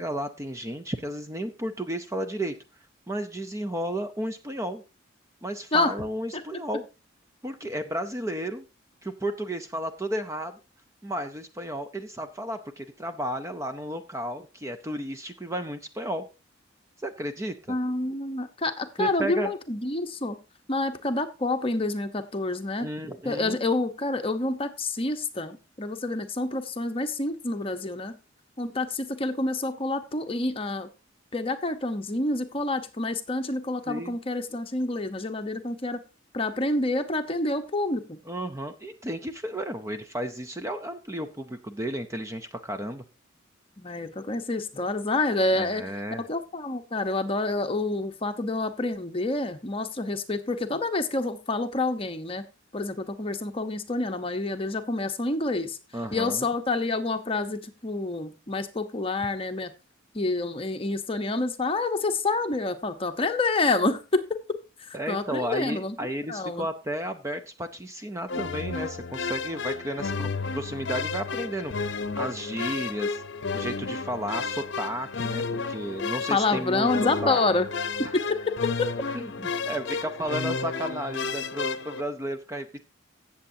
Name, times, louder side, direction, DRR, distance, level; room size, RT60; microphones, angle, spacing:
voice 1, 0.0-2.6 3.1-4.8 5.4-6.8 7.4-8.6 9.0-10.6 11.0-16.3 17.0-17.8 19.0-19.5 22.8-23.6 33.9-34.2 38.3-43.0 45.5-46.3 55.9-56.5 64.9-71.7 72.2-73.2 73.5-77.4 78.0-78.1 79.1-82.8, right 1 dB, 15° right, 9 dB, 0.6 m, -33 dB
voice 2, 17.7-20.3 20.7-22.9 23.2-28.1 28.6-30.9 31.3-36.0 36.3-38.2 43.8-45.8 46.3-52.4 52.7-55.8 56.1-59.7 60.1-64.6 64.9-66.7 76.3-77.7 78.0-79.0, left 2 dB, 30° left, 7 dB, 0.9 m, -28 dB
sound 1, 68.3-82.0, left 4 dB, 60° left, 0.8 m, -32 dB
16.5 x 7.1 x 2.7 m, 0.29 s
head